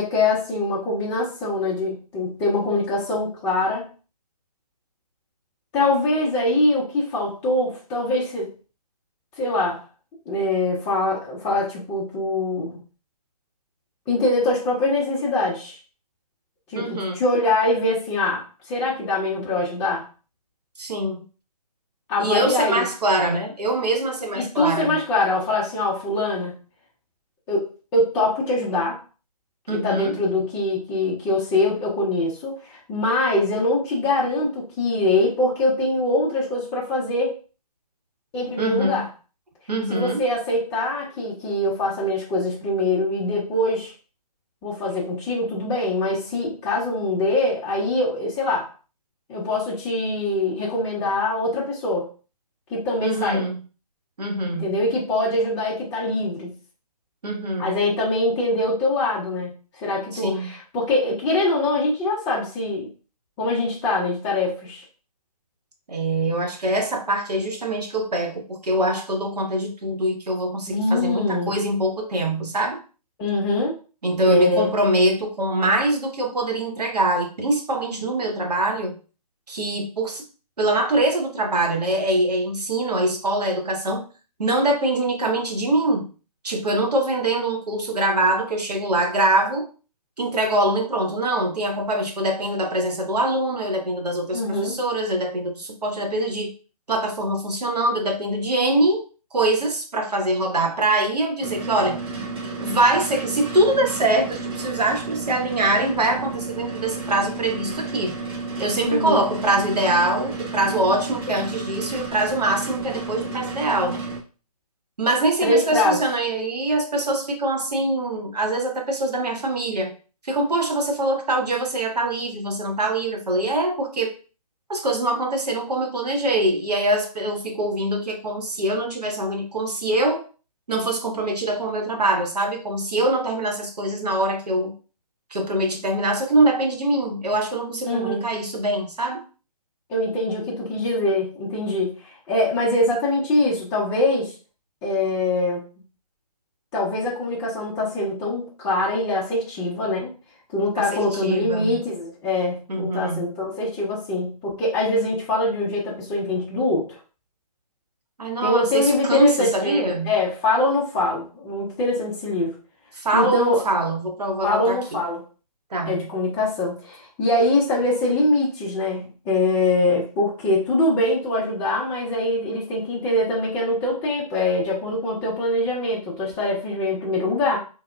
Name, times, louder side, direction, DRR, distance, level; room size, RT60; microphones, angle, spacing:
voice 1, 0.0-3.9 5.7-8.5 9.4-9.8 10.3-12.8 14.1-15.8 16.7-20.0 22.1-22.9 24.3-26.5 27.5-29.0 29.7-37.4 38.3-39.1 39.9-43.9 44.6-48.7 49.3-52.1 52.7-53.5 54.6-56.5 57.6-59.5 59.8-62.9 63.4-64.8 70.7-71.5 73.2-73.7 74.3-74.7 77.9-78.0 94.3-94.8 108.9-109.2 115.4-116.0 137.9-138.3 139.9-144.3 144.8-145.6 146.7-150.1 150.5-156.9 158.4-162.5 163.1-163.6 164.4-165.2 165.9-177.6, left 2 dB, 10° left, -6 dB, 0.4 m, -23 dB
voice 2, 16.8-17.2 20.8-21.2 22.2-25.0 29.7-30.2 38.6-39.1 39.7-40.2 53.0-53.6 54.2-54.7 57.2-57.7 60.1-60.5 65.9-72.8 74.0-79.0 79.5-80.2 80.6-84.0 84.4-86.1 86.4-89.7 90.2-96.5 96.9-99.0 99.3-102.0 102.6-108.2 108.6-114.0 115.0-119.9 120.3-124.1 124.7-130.2 130.7-134.7 135.3-139.2 150.9-151.8 152.7-153.3 158.2-160.1 162.9-165.0 165.7-166.1, right 1 dB, 85° right, 3 dB, 0.8 m, -23 dB
sound 1, 101.4-114.2, right 3 dB, 35° right, 0.8 m, -32 dB
3.3 x 2.0 x 2.2 m, 0.36 s
figure-of-eight pair, 140°, 20 cm